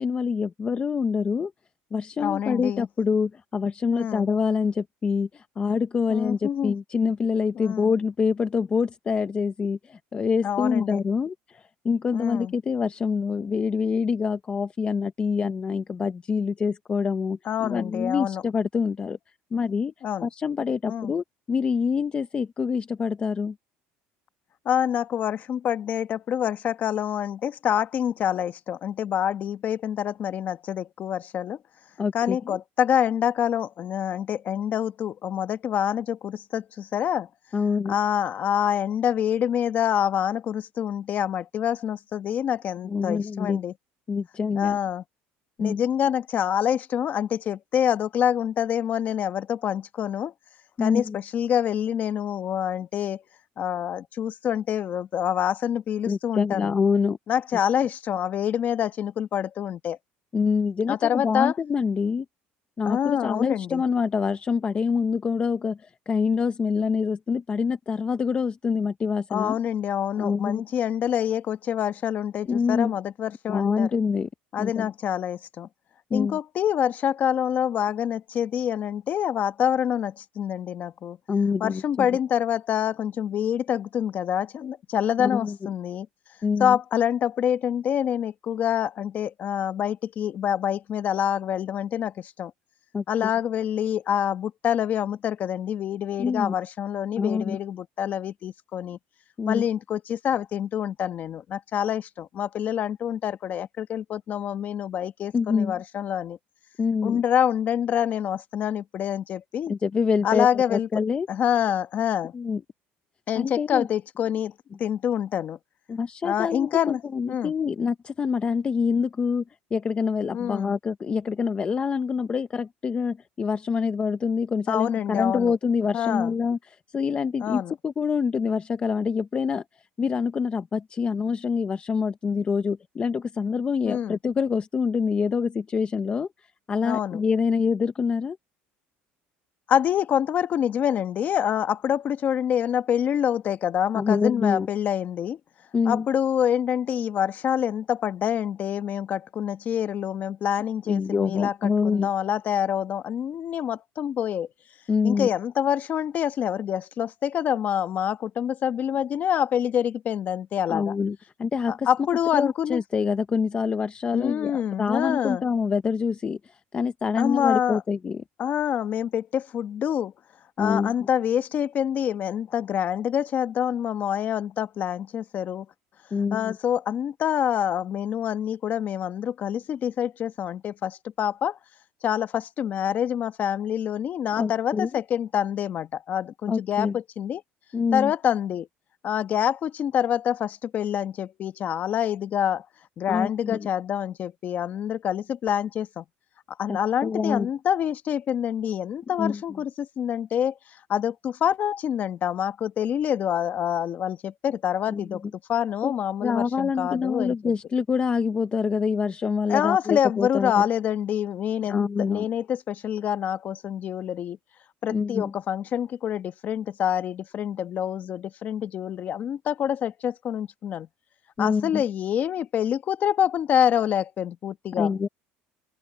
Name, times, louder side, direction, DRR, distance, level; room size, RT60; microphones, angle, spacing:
voice 1, 0.0-1.5 1.9-19.2 19.5-19.9 20.2-23.5 32.0-32.6 37.5-37.9 42.8-43.6 44.1-44.8 45.6-45.8 50.8-51.2 56.1-57.2 60.3-62.3 62.8-69.6 70.2-70.6 72.5-72.9 73.5-74.3 74.6-74.9 76.1-76.4 81.3-82.1 85.2-85.6 86.4-86.8 92.9-93.3 96.2-96.5 97.2-97.6 99.4-99.6 105.3-105.7 106.8-107.2 109.7-111.3 112.3-112.6 113.3-113.9 115.9-119.4 119.7-129.6 130.0-136.3 136.7-138.4 143.9-144.7 145.7-146.1 150.9-152.1 154.9-155.3 160.7-161.9 162.3-168.2 170.6-170.9 176.1-176.6 184.4-184.9 186.5-187.0 187.7-188.1 193.1-193.7 196.7-197.5 199.2-199.4 204.9-205.2 205.8-205.9 206.2-210.6 211.7-212.3 214.9-215.3 221.4-221.8 224.8-225.1, left 5 dB, 25° left, 0.7 m, -26 dB
voice 2, 2.2-2.9 3.9-4.3 6.1-6.7 7.6-7.9 10.4-11.0 12.1-12.5 17.4-18.4 20.0-20.3 20.9-21.1 24.6-31.6 32.1-37.3 37.9-43.7 44.5-45.0 45.6-50.3 50.8-53.2 53.6-56.8 57.3-60.0 60.9-61.5 62.8-63.8 69.3-73.9 74.5-75.7 76.1-81.2 81.6-86.1 86.6-92.5 93.1-99.0 99.5-106.4 107.0-109.7 110.2-110.9 111.3-112.3 113.3-114.5 114.8-115.6 116.2-117.0 117.3-117.5 120.3-120.7 124.7-125.5 125.9-126.3 127.4-127.7 133.8-134.2 136.8-137.2 139.7-145.4 145.8-154.5 155.0-161.0 161.7-162.8 164.1-165.4 167.2-167.8 168.4-170.1 170.6-175.7 176.3-181.6 182.0-187.4 187.9-188.7 189.0-192.6 193.0-196.0 196.6-200.5 200.9-205.2 205.5-207.3 209.5-214.4 214.8-220.9 221.4-224.9, left 9 dB, 40° left, 1.2 m, -26 dB
open air
cardioid pair, 135°, 4 cm